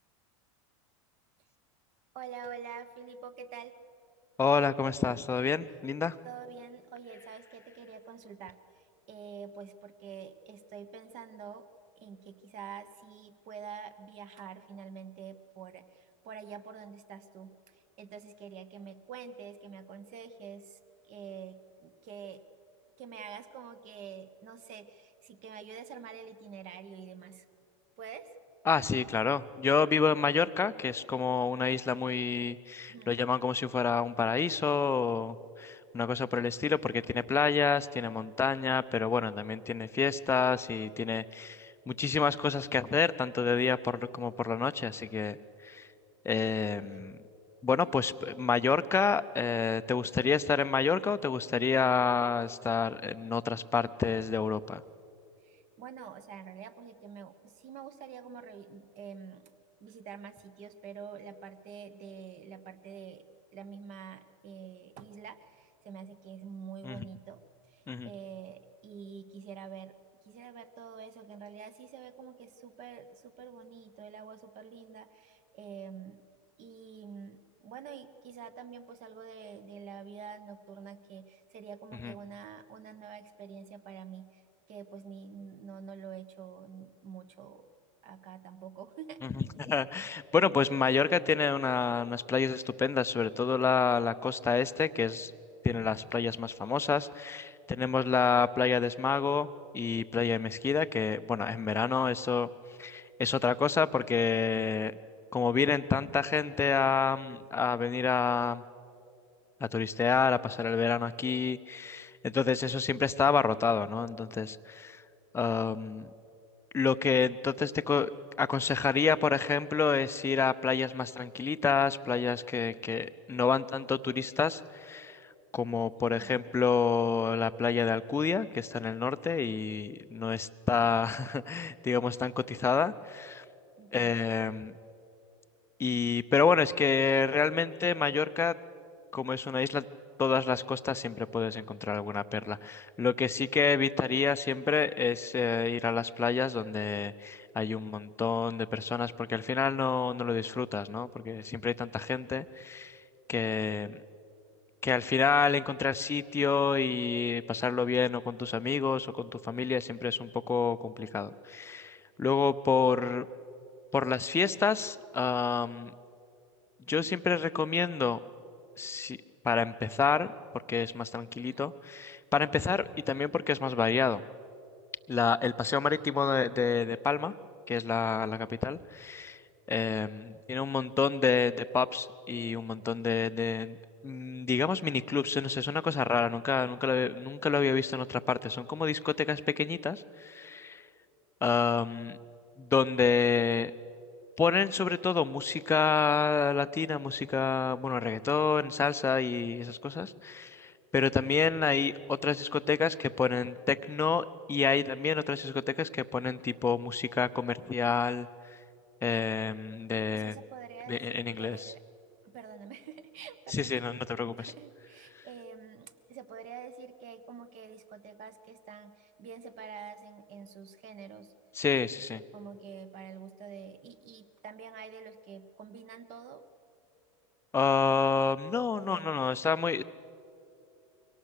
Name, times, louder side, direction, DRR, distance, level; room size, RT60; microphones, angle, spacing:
voice 1, 2.1-3.8 6.2-11.7 12.0-20.8 21.1-22.4 23.0-27.4 28.0-28.4 32.8-33.1 46.7-47.1 55.4-59.5 59.8-63.2 63.5-69.9 70.2-76.2 76.6-84.4 84.7-87.6 88.0-89.2 126.0-126.4 133.8-134.1 171.5-171.6 210.1-211.8 212.2-221.3 222.3-226.4 228.7-229.2, right 7 dB, 50° right, 12 dB, 1.2 m, -47 dB
voice 2, 4.4-6.2 28.7-45.9 46.2-47.1 47.6-54.8 66.8-67.0 67.9-68.1 82.0-82.1 89.2-89.3 89.6-95.3 95.6-99.5 99.7-102.5 102.8-104.9 105.3-108.6 109.6-115.0 115.3-116.1 116.7-118.1 118.4-133.4 133.9-134.7 135.8-138.6 139.1-139.8 140.2-153.0 153.3-154.0 154.8-163.3 163.9-165.9 166.9-168.2 168.8-169.2 169.4-170.3 170.7-174.2 175.1-177.3 177.7-179.4 179.7-183.8 184.0-190.9 191.4-192.2 192.6-193.7 194.4-208.6 209.0-210.4 210.9-211.7 213.5-214.5 221.6-222.2 227.5-229.8, left 5 dB, 15° left, 14 dB, 0.6 m, -29 dB
24.0 x 18.0 x 6.6 m, 2.8 s
hypercardioid pair, 110°, 16 cm